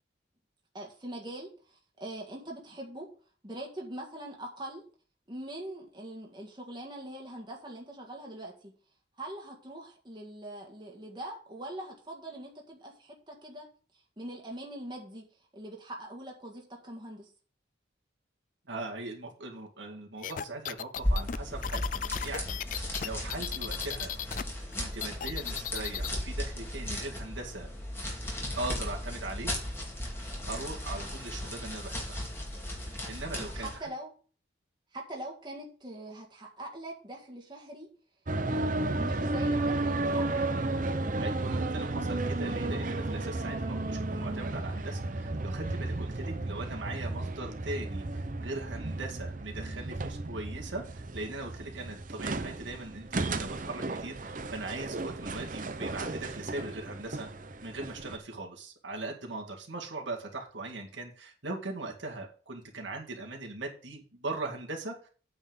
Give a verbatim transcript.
آآ في مجال آآ أنت بتحبه براتب مثلًا أقل من ال الشغلانة اللي هي الهندسة اللي أنت شغالها دلوقتي، هل هتروح لل ل لده والّا هتفضّل إن أنت تبقى في حتّة كده من الأمان المادي اللي بتحققه لك وظيفتك كمهندس؟ آه، هي المف الم الموضوع ساعتها يتوقف عن حسب حالتي، يعني لو حالتي وقتها كنت ماديًا مستريح وفي دخل تاني غير هندسة أقدر أعتمد عليه، هاروح على طول للشغلانة اللي أنا باحبها، إنما لو كانت حتى ح لو حتى لو كانت آه، هتحقق لك دخل شهري آآ مش زي الدخل اللي بتحققه. أيوه، ما أنت لو حصل كده ليه؟ لإن أنا في الأساس ساعتها ما كنتش هاكون معتمد على هندسة، لو خدتِ بالِك قُلت لِك لو أنا معايا مصدر تاني غير هندسة مدخّل لي فلوس كويسة، لإن أنا قُلت لِك أنا طبيعة حياتي دايمًا أنتِ أنا باتحرّك كتير، فأنا عايز في وقت من الأوقات يبقى عندي دخل ثابت غير هندسة من غير ما أشتغل فيه خالص، على قد ما أقدر، س مشروع بقى فتحته أيًا كان، لو كان وقتها كنت كان عندي الأمان المادي برّه هندسة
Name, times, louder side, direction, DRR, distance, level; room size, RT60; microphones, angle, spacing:
voice 1, 0.7-3.1 3.4-4.8 5.3-8.7 9.2-13.7 13.9-17.3 33.5-34.1 34.9-37.9 38.4-40.9, right 1 dB, 25° right, -1 dB, 1.8 m, -42 dB
voice 2, 18.7-21.9 22.2-22.6 23.0-24.1 24.8-27.7 28.6-29.5 30.5-32.2 33.1-33.7 41.2-57.3 57.6-65.1, right 2 dB, 80° right, 0 dB, 2.2 m, -40 dB
sound 1, 20.2-24.4 24.7-26.2, left 9 dB, 45° left, 0.3 m, -36 dB
sound 2, 20.9-33.8, left 1 dB, 15° left, 2.4 m, -36 dB
sound 3, 38.3-58.2, right 2 dB, 45° right, 0.7 m, -33 dB
8.9 x 4.4 x 7.3 m, 0.40 s
head